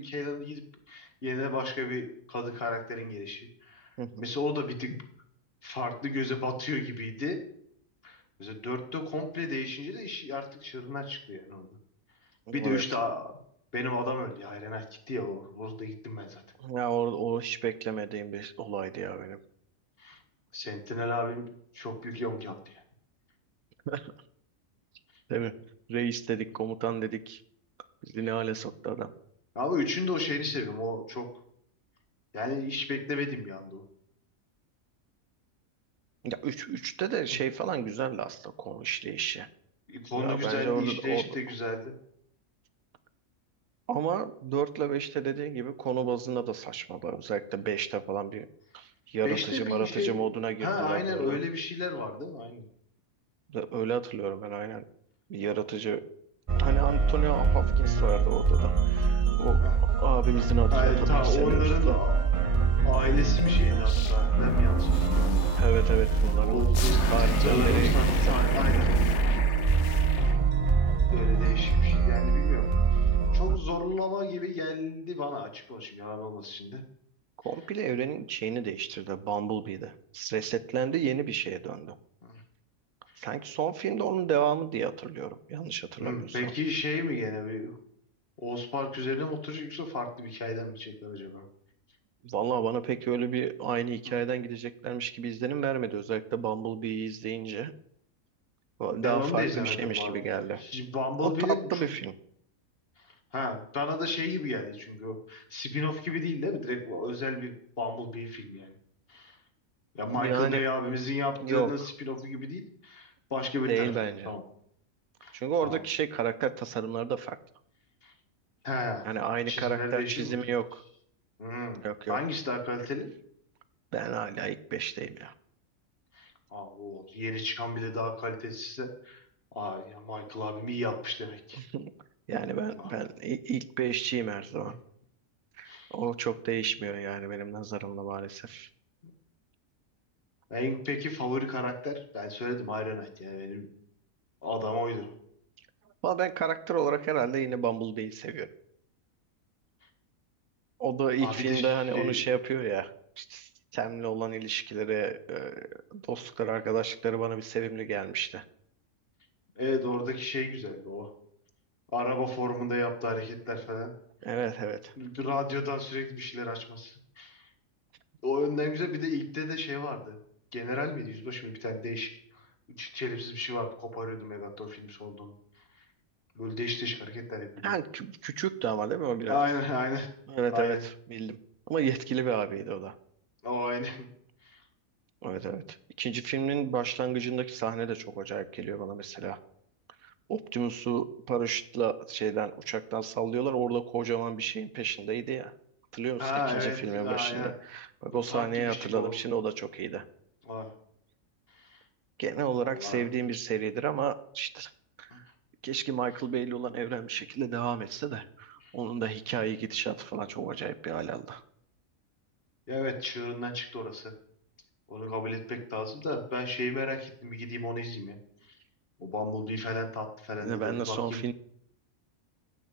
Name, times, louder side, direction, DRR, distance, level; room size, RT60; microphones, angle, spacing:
voice 1, 0.0-3.9 4.2-5.0 5.6-7.4 8.0-11.7 12.5-13.3 13.7-16.4 20.0-20.2 20.5-21.5 21.7-22.8 28.6-28.7 29.6-31.3 32.3-33.8 39.9-42.0 49.2-52.6 59.3-59.8 60.7-62.3 62.8-65.3 66.4-68.9 71.1-76.8 82.3-82.4 83.1-83.3 86.0-87.8 88.4-91.5 94.1-94.2 99.0-100.2 100.6-101.9 103.3-108.8 109.1-109.4 110.0-114.4 115.2-115.4 115.6-115.8 118.0-118.1 118.6-119.1 119.5-120.3 121.4-121.8 122.1-123.1 126.1-129.2 129.6-131.6 132.7-132.9 134.6-134.7 135.6-136.0 140.5-143.7 144.4-145.1 151.2-152.2 159.6-161.1 161.9-163.9 165.0-167.5 168.2-170.2 170.5-172.5 172.8-175.3 176.4-177.7 179.3-180.1 180.5-180.8 183.4-184.1 184.4-184.6 196.2-197.5 198.3-199.1 200.5-200.7 201.5-201.8 202.6-203.1 205.1-205.2 208.6-208.7 212.7-214.1 214.9-218.2 219.0-221.2, left 2 dB, 45° left, 6 dB, 1.9 m, -33 dB
voice 2, 4.0-4.3 12.5-12.8 16.6-19.4 23.9-24.1 25.3-25.5 25.9-27.4 28.1-29.1 36.2-39.5 40.1-41.3 43.9-48.5 48.7-51.4 53.5-54.8 55.3-56.0 56.6-59.6 60.0-62.0 65.6-66.7 67.1-67.9 68.2-69.0 77.4-82.0 83.2-86.5 92.2-97.7 98.8-100.6 101.2-102.1 110.1-110.6 111.4-111.7 113.7-114.3 115.3-117.4 119.0-120.8 121.8-122.2 123.9-125.3 131.6-131.9 132.3-134.7 135.6-138.7 146.0-148.5 150.8-158.4 164.2-164.9 177.6-179.4 180.3-181.4 181.7-182.9 185.2-189.4 190.0-195.5 195.9-200.1 202.2-204.7 205.0-205.2 205.6-211.4 220.4-221.3, right 9 dB, 85° right, 14 dB, 1.2 m, -32 dB
sound 1, 56.5-73.6, right 5 dB, 40° right, 0.4 m, -24 dB
sound 2, 63.0-70.4, left 8 dB, 60° left, 0.9 m, -32 dB
15.0 x 6.4 x 8.7 m, 0.69 s
omnidirectional pair, 1.5 m